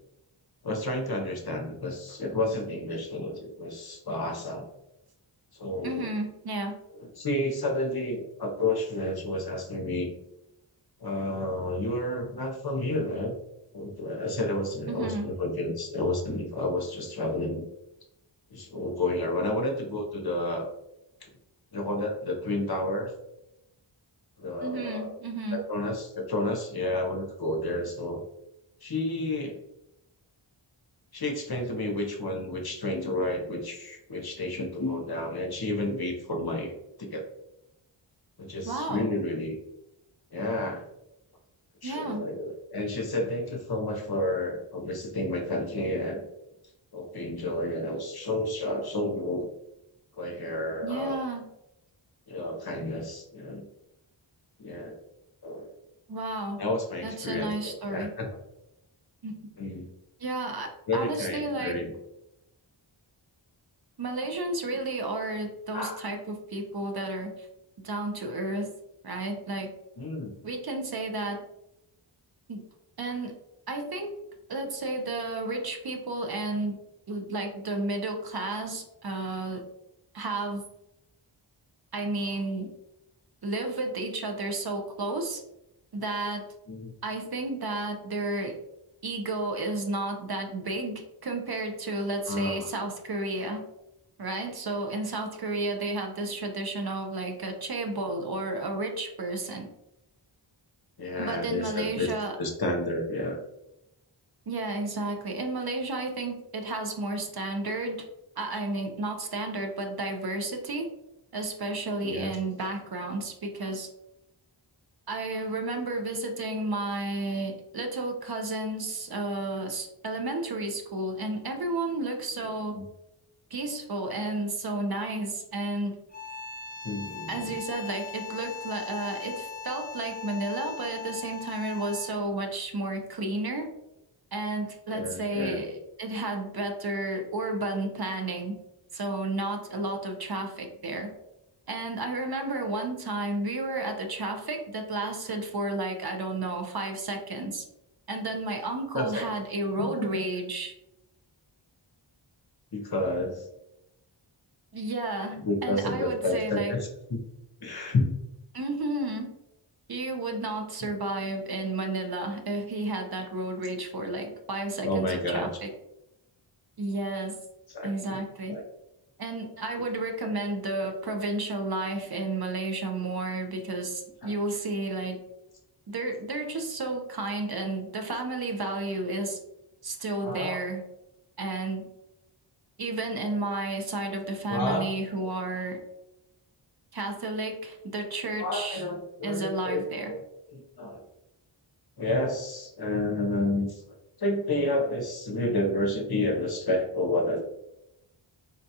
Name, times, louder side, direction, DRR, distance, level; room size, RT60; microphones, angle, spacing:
voice 1, 0.6-4.7 5.5-6.1 6.9-10.1 11.0-13.3 13.7-17.7 18.5-20.7 21.7-23.1 24.4-25.2 25.5-28.2 28.8-29.6 31.1-36.7 37.0-37.2 38.4-39.6 40.3-40.8 41.8-46.2 46.9-49.5 50.1-51.2 52.3-53.6 54.6-55.0 55.4-55.7 56.6-58.4 59.6-59.8 60.9-61.9 65.7-66.0 70.0-70.4 86.7-86.9 92.3-92.7 101.0-102.1 102.4-103.4 112.0-112.3 122.8-122.9 126.8-127.6 134.9-135.6 148.9-149.3 149.8-150.1 152.7-153.5 155.4-157.2 157.6-158.2 164.8-165.5 167.7-168.2 168.5-168.6 174.2-174.3 180.2-180.6 184.5-184.9 185.2-185.3 188.4-190.2 190.5-191.0 192.0-193.8 194.2-197.4, left 1 dB, 50° left, 2 dB, 0.7 m, -30 dB
voice 2, 5.8-6.8 14.9-15.3 24.6-25.6 38.7-39.1 41.8-42.2 50.8-51.5 56.1-56.6 57.0-58.1 59.2-59.4 60.2-61.8 64.0-67.5 67.8-68.7 69.0-69.7 70.4-71.4 72.5-72.6 73.0-73.3 73.7-74.1 74.5-76.8 77.1-79.6 80.1-80.6 81.9-82.7 83.4-85.4 85.9-86.5 87.0-88.5 89.0-93.6 94.2-99.7 101.2-102.4 104.5-108.1 108.4-110.9 111.3-113.9 115.1-122.8 123.5-126.0 127.3-133.7 134.3-138.5 138.9-141.1 141.7-147.7 148.1-150.7 154.7-156.7 158.5-159.3 159.9-165.7 166.8-167.4 167.8-168.6 169.2-175.2 175.9-179.4 179.8-180.8 181.4-181.9 182.8-185.8 186.9-188.8 189.2-190.1, right 2 dB, 50° right, 4 dB, 0.5 m, -32 dB
sound 1, 126.1-132.3, left 6 dB, 20° left, 0.3 m, -40 dB
3.8 x 2.3 x 2.7 m, 0.87 s
wide cardioid pair, 45°, 49 cm